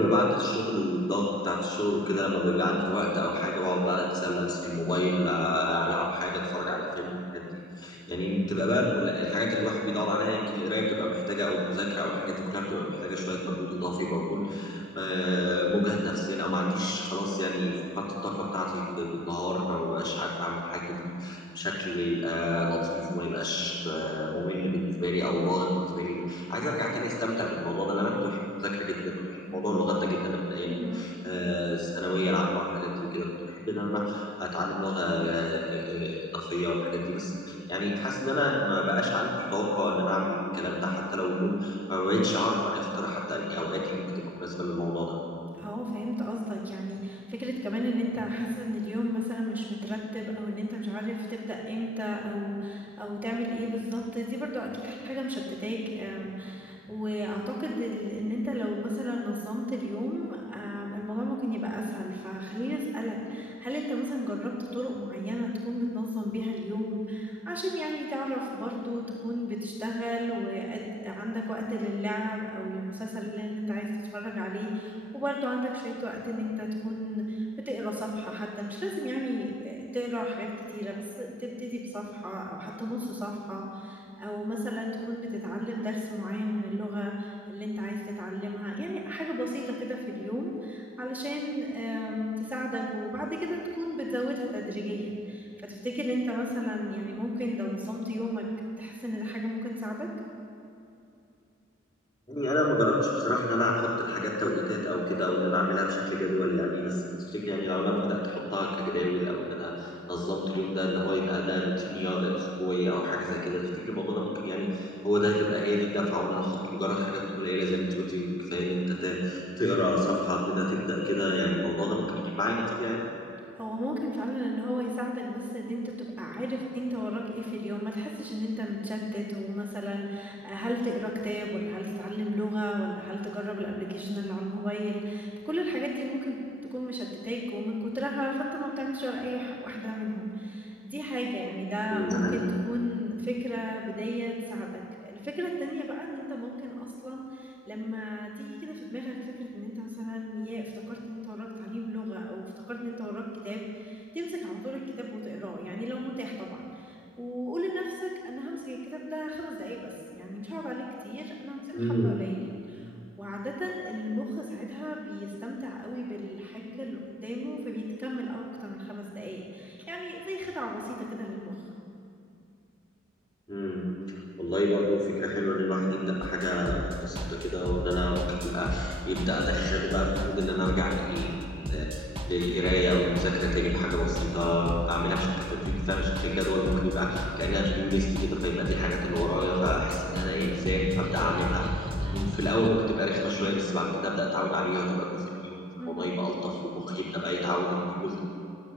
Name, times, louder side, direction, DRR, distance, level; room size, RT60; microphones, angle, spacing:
voice 1, 0.0-45.1 102.3-123.0 141.9-142.5 161.7-162.2 173.5-173.9 174.4-198.2, left 1 dB, 20° left, -3 dB, 4.8 m, -29 dB
voice 2, 30.6-31.1 45.6-98.5 98.8-100.1 123.6-136.4 136.7-162.8 163.2-171.5 195.8-196.2, equal, 10° right, -3 dB, 4.3 m, -34 dB
sound 1, 176.2-192.7, equal, 25° right, 1.9 m, -33 dB
25.0 x 18.0 x 8.6 m, 2.6 s
head